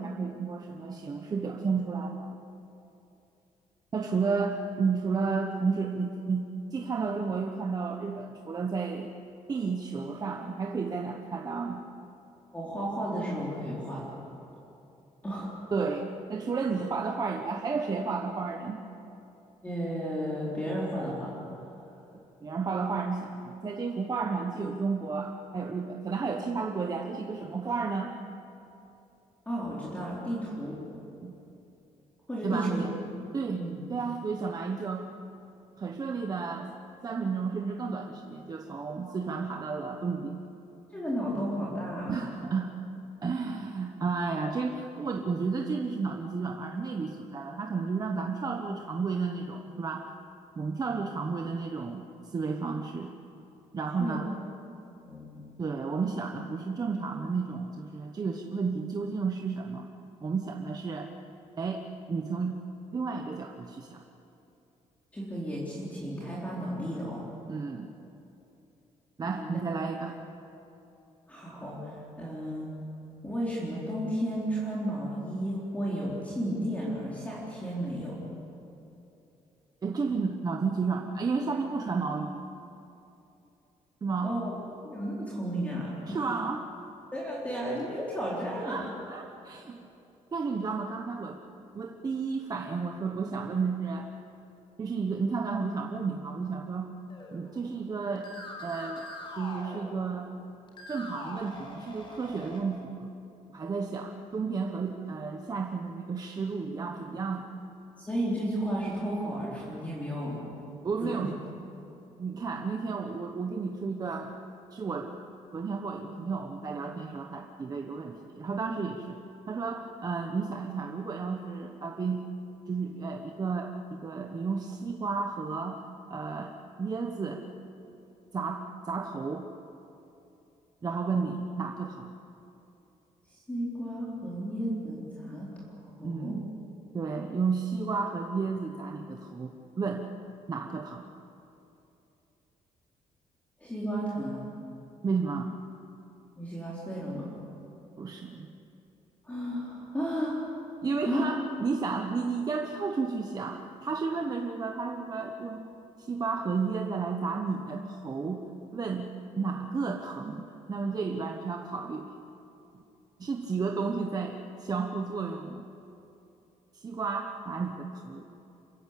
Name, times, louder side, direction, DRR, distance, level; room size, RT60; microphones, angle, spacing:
voice 1, 0.0-2.3 3.9-6.4 6.7-9.1 9.5-11.8 15.7-18.8 22.4-28.1 31.2-31.3 32.4-32.9 33.3-33.6 33.9-35.1 35.8-36.7 37.0-40.4 42.1-42.7 43.2-50.1 50.6-53.1 53.7-54.3 55.6-59.9 60.2-61.1 61.6-61.8 62.1-62.6 62.9-64.0 67.5-67.9 69.2-70.1 79.8-82.4 84.0-84.4 86.1-86.6 88.6-89.8 90.3-91.4 91.7-94.1 94.8-96.9 97.3-98.3 98.6-99.0 99.4-100.3 100.9-103.1 103.5-107.5 110.8-111.4 112.2-114.3 114.7-115.2 115.5-119.2 119.5-122.2 122.7-125.8 126.1-126.5 126.8-127.4 128.3-129.5 130.8-132.1 136.0-136.4 136.9-140.1 140.5-141.1 145.0-145.5 148.0-148.5 150.8-155.7 156.0-158.4 158.7-159.1 159.4-162.1 163.2-165.6 166.7-168.2, right 4 dB, 30° right, 2 dB, 1.1 m, -32 dB
voice 2, 12.5-14.0 15.2-15.5 19.6-21.3 29.5-30.8 32.3-32.8 33.5-33.7 39.0-39.1 40.9-42.2 54.0-54.2 54.9-55.4 65.1-67.2 69.2-69.6 71.3-72.7 73.2-78.1 84.2-84.5 84.8-86.2 87.1-88.9 108.1-110.4 111.0-111.2 133.3-135.5 136.0-136.4 143.6-144.4 146.4-147.3 149.2-150.4 151.0-151.4, equal, 10° left, -6 dB, 4.1 m, -33 dB
sound 1, 97.1-97.8 98.2-100.3 100.7-102.6, left 1 dB, 40° left, 4.2 m, -43 dB
27.5 x 15.0 x 8.5 m, 2.8 s
cardioid pair, 150°, 13 cm